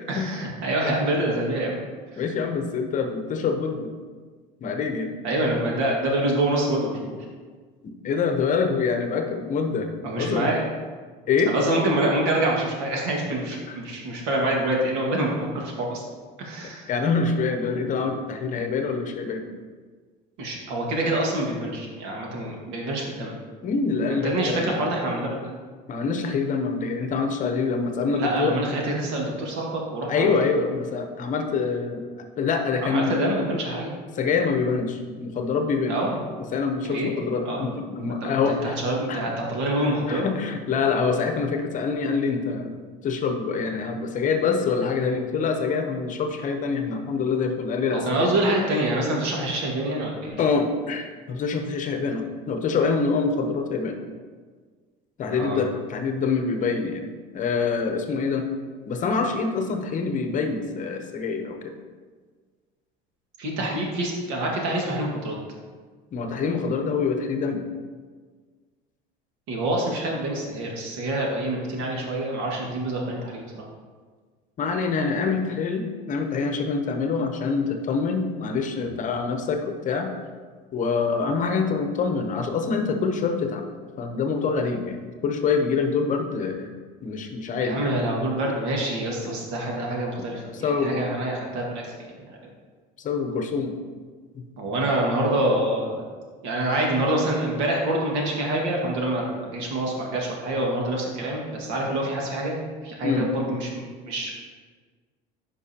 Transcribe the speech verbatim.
ايوه بدأ ذبيح. ماشي يا عم، بس انت بتشرب لبن، ما علينا. ايوه لما ده ده بقى اسبوع ونص برضه. ايه ده، انت بقالك يعني معاك مدة هو مش اصلا. معايا. انا ايه؟ اصلا ممكن ممكن ارجع ما اشوفش حاجه عادي، مش مش مش فارق معايا دلوقتي ايه، والله ما بفكر في الحوار اصلا. يعني انا مش فاهم دلوقتي، انت لو عملت التحليل هيبان ولا مش هيبان؟ مش هو كده كده اصلا ما بيبانش يعني عامه، ما بيبانش في الدم. مين اللي قال انت ابني لك مش فاكر الحوار ده احنا عملناه قبل كده. ما عملناش تحليل دم قبل كده؟ انت ما عملتش تحليل لما سالنا لا لما الدكتور؟ انا خليتك تسال الدكتور صاحبك ورحت ايوه عملته. ايوه، بس عملت. لا ده عملت كان دم ما بانش حاجه. سجاير ما بيبانش، المخدرات بيبان. اه. بس انا ما بشربش ايه. مخدرات اه. مخ... م... انت انت أهو... انت هتشرب، انت هتطلع لي هو المخدرات. لا لا، هو ساعتها انا فاكر سالني، قال لي انت بتشرب يعني سجاير بس ولا حاجه تانيه؟ قلت له لا سجاير، ما بنشربش حاجه تانيه، احنا الحمد لله زي الفل. قال لي لا هو كان قصدي سجاير. ايه الحاجه التانيه، يعني مثلا تشرب حشيش هيبان يعني ولا ايه؟ اه، لو بتشرب حشيش هيبان، اه لو بتشرب اي نوع مخدرات هيبان. تحليل الدم، اه. تحليل الدم بيبين يعني. آه اسمه ايه ده؟ بس انا ما اعرفش ايه اصلا التحليل اللي بيبين الس- السجاير او كده. في تحليل في س- انا عارف في تحليل اسمه تحليل مخدرات. ما هو تحليل المخدرات ده هو بيبقى تحليل دم. يبقى هو اصلا مفيش حاجه بتبين السجاير، بس السجاير هيبقى ايه نيكوتين عالي شويه، ما اعرفش النيكوتين بيظهر في أي تحليل بصراحه. ما علينا يعني، اعمل تحليل، نعمل تحليل انا شايف انت تعمله عشان تطمن، معلش تعالى على نفسك وبتاع. واهم حاجه انت مطمن، عشان اصلا انت كل شويه بتتعب، فده موضوع غريب يعني، كل شويه بيجيلك دور برد، آه، مش مش يا عادي عم يعني. لو دور برد ماشي يا اسطى، بس ده حاجه ده حاجه مختلفه يعني، دي بسبب حاجه انا اخدتها في الاكل يعني حاجه. بسبب الجرثومه. هو انا النهارده يعني انا عادي النهارده، مثلا امبارح برضو ما كانش في حاجه الحمد لله، ما ما جاليش مغص ما رجعش ولا حاجه، والنهارده نفس الكلام، بس عارف اللي هو في حاسس في حاجه في حاجه كده امم برضو مش مش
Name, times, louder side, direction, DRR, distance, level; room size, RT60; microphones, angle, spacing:
voice 1, 0.1-1.8 2.1-2.2 5.2-7.2 10.0-10.6 11.5-16.0 16.4-16.9 20.4-23.3 24.2-25.5 28.2-30.3 32.8-33.9 35.9-36.2 36.8-37.1 37.4-37.7 38.3-40.2 47.9-50.4 55.3-55.6 63.4-65.4 69.5-73.6 87.6-92.4 94.6-96.1 96.4-102.5 102.8-104.3, right 1 dB, 75° right, -1 dB, 1.8 m, -26 dB
voice 2, 2.2-3.9 4.6-5.1 8.0-10.5 11.3-11.5 16.9-19.5 23.6-24.8 25.9-28.6 30.1-32.0 32.4-33.2 34.1-36.0 36.5-38.8 39.1-39.2 40.1-48.3 50.4-54.0 55.2-57.1 57.3-58.4 58.9-61.7 63.6-63.7 66.1-67.6 74.6-80.1 80.7-83.7 84.0-86.7 87.0-87.9 89.2-89.3 90.2-90.3 90.5-91.0 93.0-93.8 94.3-94.4 103.0-103.3, left 5 dB, 40° left, 5 dB, 0.8 m, -25 dB
10.0 x 5.3 x 2.9 m, 1.5 s
cardioid pair, 120°, 19 cm